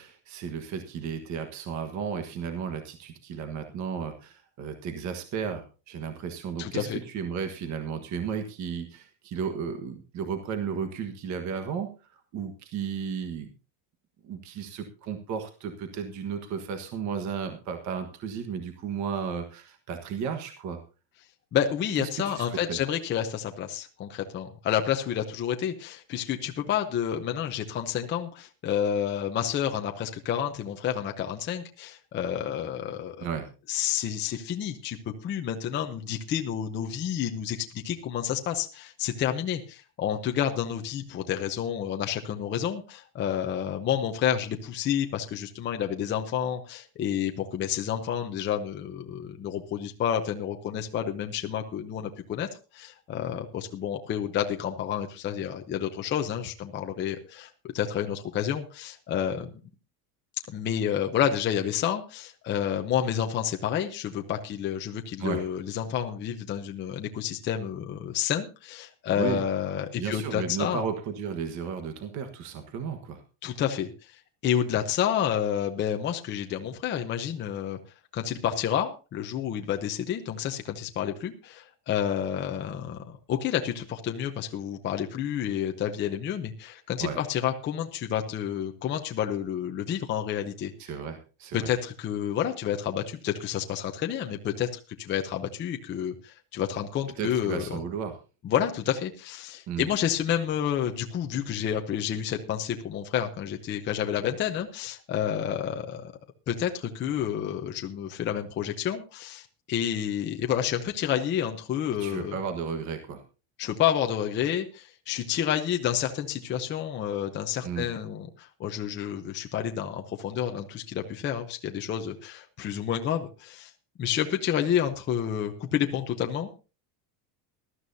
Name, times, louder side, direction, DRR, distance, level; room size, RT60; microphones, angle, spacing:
voice 1, 0.0-11.9 12.3-13.5 14.2-20.8 22.0-22.8 33.2-33.5 65.2-65.4 69.2-69.4 70.0-73.2 87.0-87.2 90.8-91.7 97.2-98.2 99.7-99.9 112.0-113.2 117.6-117.9, right 7 dB, 35° right, 7 dB, 1.4 m, -34 dB
voice 2, 6.6-7.0 21.5-33.3 33.7-52.5 52.7-59.5 60.5-70.8 73.4-77.8 78.1-90.7 91.5-97.6 98.4-106.1 106.5-112.4 113.6-123.7 124.0-126.5, left 9 dB, 25° left, 4 dB, 0.7 m, -29 dB
20.0 x 12.5 x 2.7 m, 0.33 s
cardioid pair, 180°, 49 cm